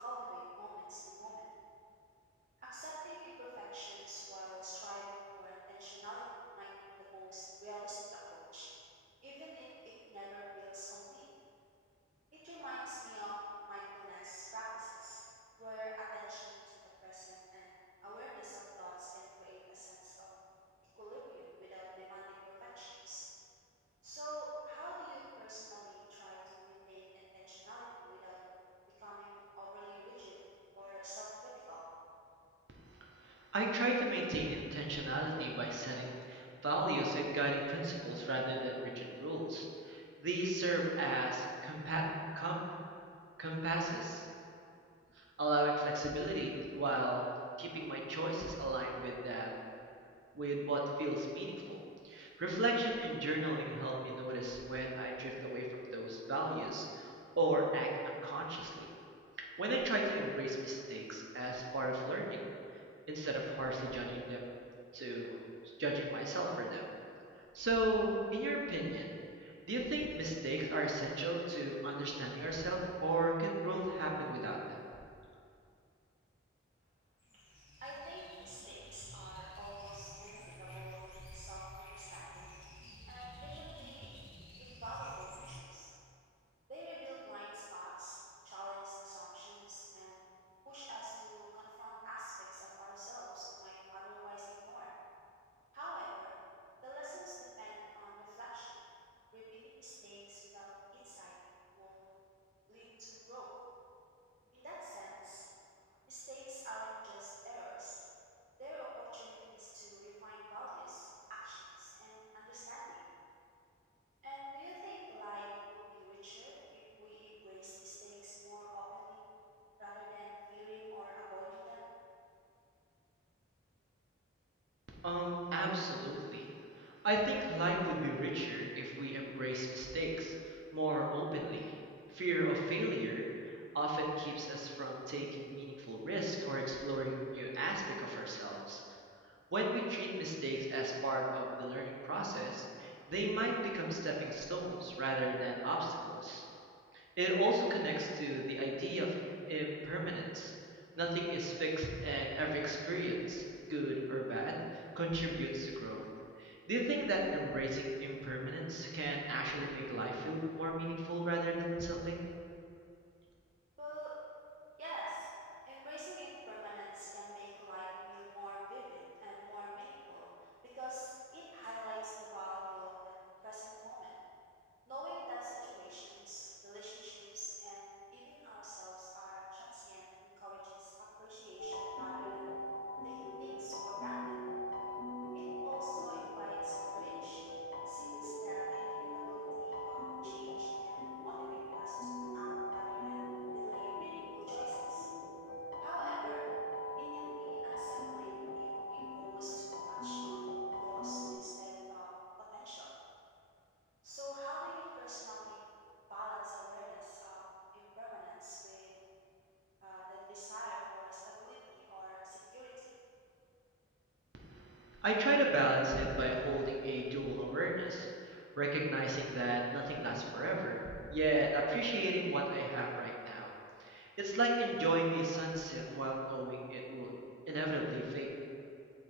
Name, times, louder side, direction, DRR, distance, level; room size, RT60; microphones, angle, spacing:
voice 1, 0.0-1.4 2.6-8.7 9.2-11.2 12.3-13.4 13.7-15.2 15.6-17.8 18.0-20.3 20.9-23.2 24.0-28.4 29.0-30.3 30.8-31.8 77.3-82.5 83.1-84.1 84.6-85.9 86.7-88.2 88.4-90.2 90.6-94.9 95.7-96.3 96.8-98.7 99.3-101.4 101.7-102.1 102.7-103.5 104.5-105.4 105.8-108.0 108.6-113.0 114.2-119.2 119.8-121.8 163.8-164.1 164.8-173.1 173.4-174.1 174.9-182.5 183.0-184.3 185.3-187.4 187.8-193.3 193.5-195.1 195.8-196.4 197.0-202.1 202.4-202.9 204.0-205.7 206.1-207.4 207.7-208.9 209.8-212.9, right 1 dB, 40° right, -8 dB, 0.8 m, -48 dB
voice 2, 32.7-42.1 42.4-42.6 43.4-44.3 45.2-47.2 47.6-49.5 50.3-58.9 59.4-62.5 63.1-64.5 64.9-65.4 65.8-66.8 67.5-69.1 69.4-74.8 124.9-131.8 132.1-138.8 139.5-146.4 146.9-150.5 151.0-156.1 156.4-162.2 214.3-220.8 221.1-223.5 223.8-227.1 227.5-228.3, right 2 dB, 75° right, 0 dB, 0.9 m, -36 dB
sound 1, 77.2-85.6, equal, 30° left, 1.4 m, -53 dB
sound 2, 181.6-201.3, left 1 dB, 60° left, 0.8 m, -42 dB
8.3 x 3.9 x 4.4 m, 2.4 s
head